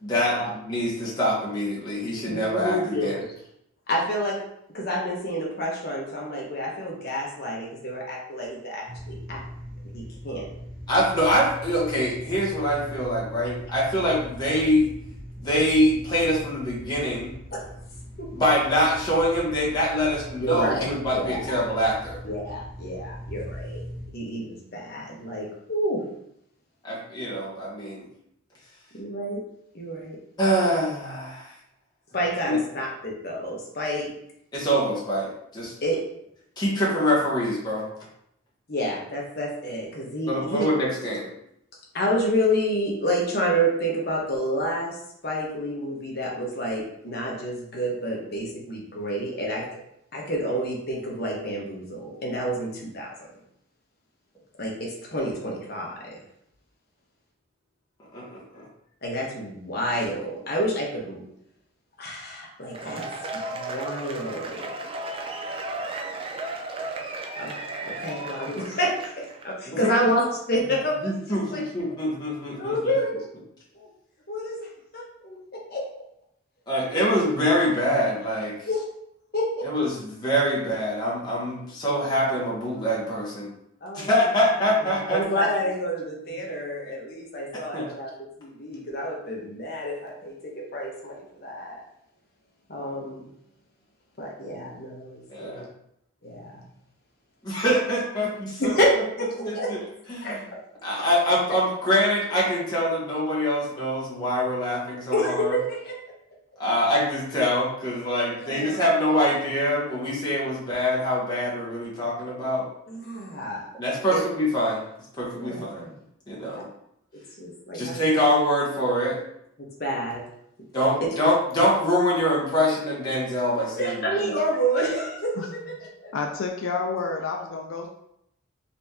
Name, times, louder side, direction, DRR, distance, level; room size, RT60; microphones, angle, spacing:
voice 1, 0.0-3.2 10.9-14.9 15.4-17.3 18.3-22.2 26.8-28.1 30.4-31.5 32.4-32.6 34.5-35.7 36.6-37.9 40.3-41.3 58.1-58.7 69.7-70.1 70.6-70.7 71.0-72.9 76.7-78.6 79.6-83.5 83.9-85.4 87.7-87.8 95.3-95.6 97.4-98.7 99.4-99.8 100.1-100.4 100.8-105.6 106.6-112.7 113.8-114.8 115.2-115.9 116.3-116.6 117.7-119.2 120.7-124.3, equal, 20° left, -6 dB, 1.2 m, -24 dB
voice 2, 2.3-3.3 3.9-4.4 4.7-9.4 9.9-10.4 17.5-17.6 18.2-18.3 20.4-20.9 21.1-21.6 22.2-23.8 24.1-26.0 28.9-29.4 29.7-30.2 32.1-34.1 35.8-36.0 38.7-40.7 41.9-45.0 45.2-49.7 50.1-53.3 54.6-56.2 59.0-61.2 62.0-64.7 67.4-67.6 67.8-71.7 72.6-73.3 73.7-73.9 74.3-74.6 74.9-75.8 76.8-77.3 78.6-78.8 79.3-79.7 83.8-84.3 84.8-88.1 88.4-91.8 92.7-93.3 94.2-95.6 96.2-96.6 98.6-99.7 100.2-100.4 105.1-106.0 108.2-109.2 112.9-113.7 114.1-114.3 115.3-115.6 116.5-116.6 117.4-118.1 119.6-120.2 121.0-121.1 123.7-125.3 126.0-126.1, equal, 50° left, -2 dB, 1.0 m, -29 dB
sound 1, 8.9-24.1, equal, 45° right, 1.0 m, -40 dB
Cheering / Applause / Crowd, 62.6-69.4, right 2 dB, 25° right, 0.4 m, -35 dB
voice 3, 126.1-127.9, left 4 dB, 80° left, 2 dB, 0.4 m, -29 dB
4.2 x 3.3 x 2.8 m, 0.75 s
head